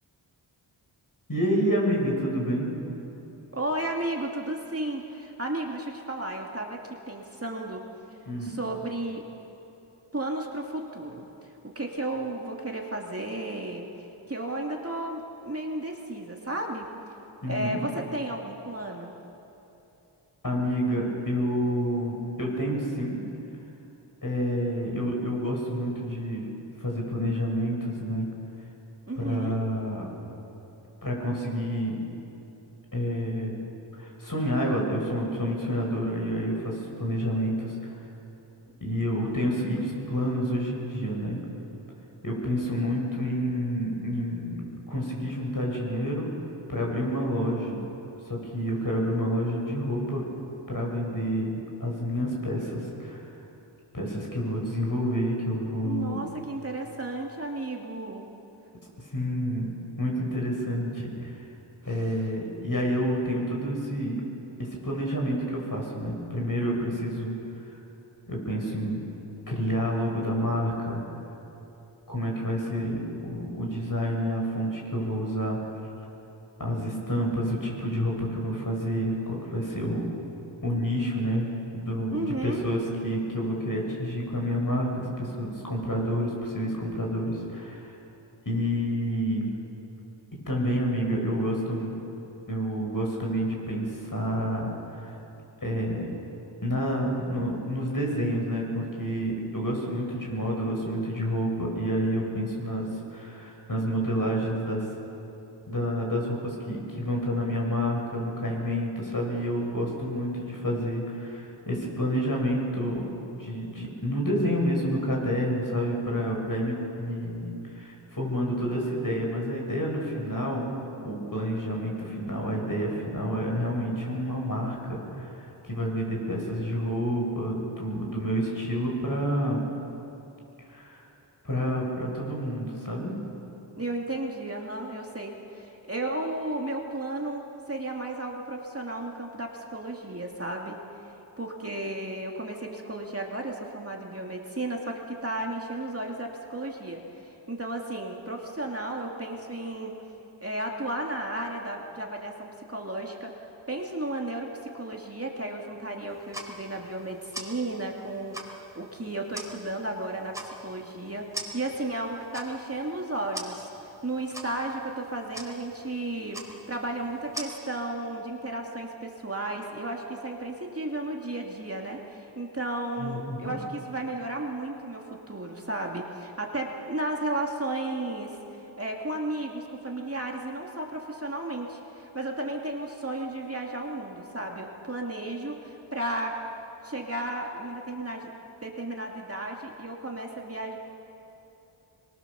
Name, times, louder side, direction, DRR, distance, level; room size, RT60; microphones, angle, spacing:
voice 1, 1.3-2.7 8.3-8.6 17.4-17.8 20.4-23.2 24.2-26.5 26.8-28.3 29.2-30.1 31.0-32.0 32.9-33.5 34.0-38.0 38.8-41.4 42.2-44.6 44.9-46.3 46.7-47.8 48.3-50.2 50.7-53.3 53.9-56.2 59.1-61.4 61.9-64.2 64.6-67.3 67.6-67.7 68.3-69.0 69.5-71.0 72.1-75.6 76.6-80.0 80.6-81.5 81.7-82.2 82.4-87.9 88.4-89.5 90.5-91.9 92.5-95.2 95.6-96.1 96.6-104.8 105.7-113.1 113.4-120.7 121.0-129.6 130.7-131.0 131.4-133.2 173.0-173.5, equal, 40° left, -1 dB, 6.9 m, -29 dB
voice 2, 3.5-7.8 8.4-9.3 10.1-13.8 14.3-16.9 17.5-19.1 29.1-29.6 55.8-58.3 61.9-62.2 82.1-82.7 133.8-140.8 141.4-149.9 150.4-166.4 166.7-186.4 186.8-188.3 188.6-190.8, right 1 dB, 30° right, 0 dB, 2.5 m, -34 dB
sound 1, 156.1-167.4, right 1 dB, 5° right, 4.5 m, -43 dB
22.5 x 22.5 x 7.1 m, 3.0 s
cardioid pair, 40°, 49 cm